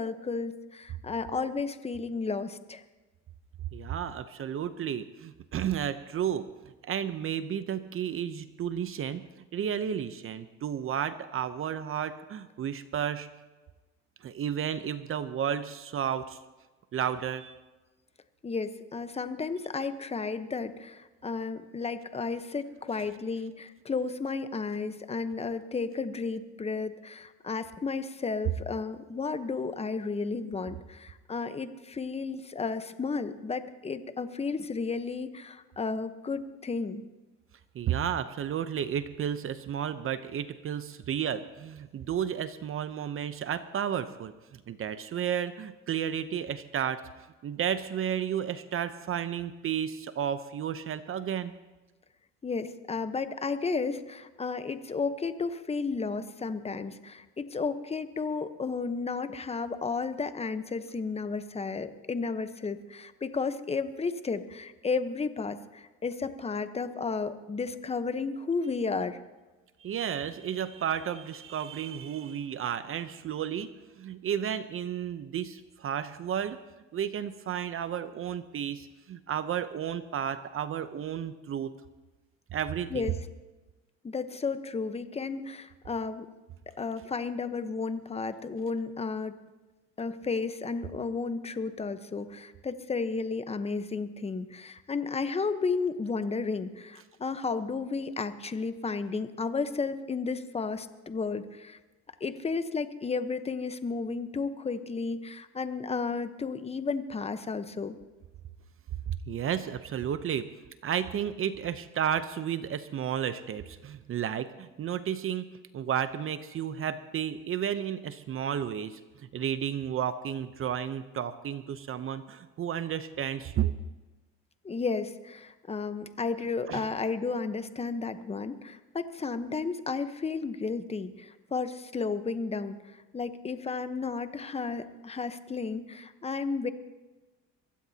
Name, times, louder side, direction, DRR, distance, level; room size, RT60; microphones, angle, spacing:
voice 1, 0.0-2.8 18.4-37.0 52.4-69.2 82.9-83.1 84.0-86.3 86.8-89.3 90.0-101.8 102.2-107.9 124.6-136.7, left 4 dB, 20° left, 10 dB, 1.0 m, -33 dB
voice 2, 3.7-6.5 6.8-9.3 9.5-13.3 14.2-16.4 16.9-17.5 37.7-51.6 69.8-76.6 76.9-81.7 82.5-83.1 109.1-110.5 110.8-123.7 126.7-126.9, right 9 dB, 45° right, 12 dB, 0.8 m, -32 dB
23.0 x 16.0 x 2.9 m, 1.2 s
supercardioid pair, 95°, 31 cm